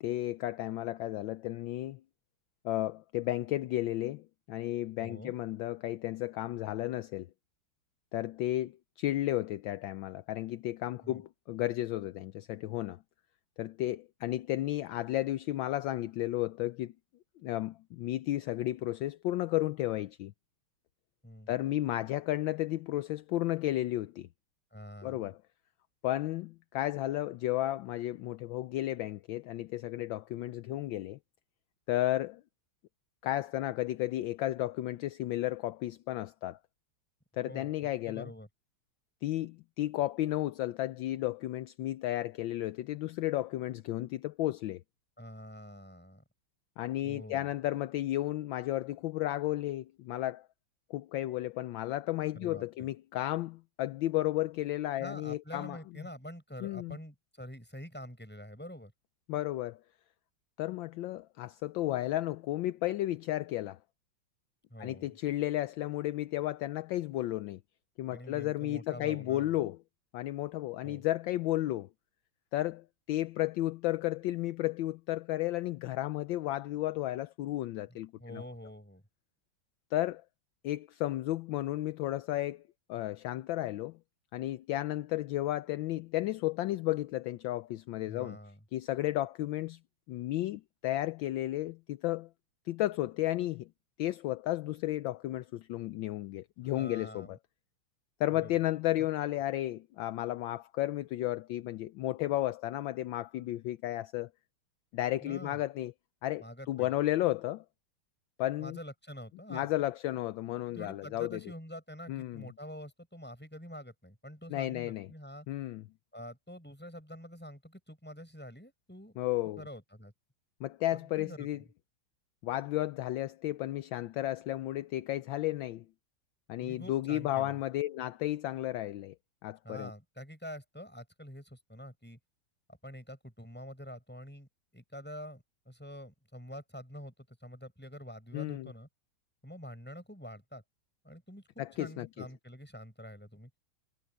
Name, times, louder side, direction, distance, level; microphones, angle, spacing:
voice 1, 0.0-2.0 2.6-7.3 8.1-13.0 13.6-16.9 17.4-20.3 21.5-24.3 25.0-25.4 26.0-31.2 31.9-32.4 33.2-36.6 37.4-38.3 39.2-44.8 46.8-50.5 50.9-55.8 56.6-57.0 59.3-59.8 60.6-63.8 64.8-67.6 68.0-69.8 70.1-71.9 72.5-78.4 79.9-80.2 80.6-82.6 82.9-84.0 84.3-88.4 88.7-89.8 90.1-92.3 92.7-93.7 94.0-97.4 98.2-104.3 104.9-105.9 106.2-107.6 108.4-108.8 109.5-111.4 112.1-112.4 114.5-115.1 115.5-115.8 119.2-119.6 120.6-121.6 122.4-125.9 126.5-129.1 129.4-129.9 138.3-138.7 141.6-142.3, left 15 dB, 75° left, 1.3 m, -33 dB
voice 2, 5.0-5.3 11.0-11.2 21.2-21.5 24.7-25.3 37.4-38.5 45.2-46.2 47.0-47.5 52.3-52.9 55.0-58.9 64.7-65.1 68.1-69.5 70.8-71.0 77.9-79.0 88.1-88.6 96.6-97.4 98.3-98.6 99.0-99.1 105.2-105.6 106.4-106.9 108.6-109.7 110.7-115.5 116.1-119.2 119.6-120.1 120.9-121.6 126.6-127.6 129.6-132.2 132.7-138.9 139.4-140.6 141.0-143.5, equal, 5° left, 7.3 m, -47 dB
omnidirectional pair, 2.3 m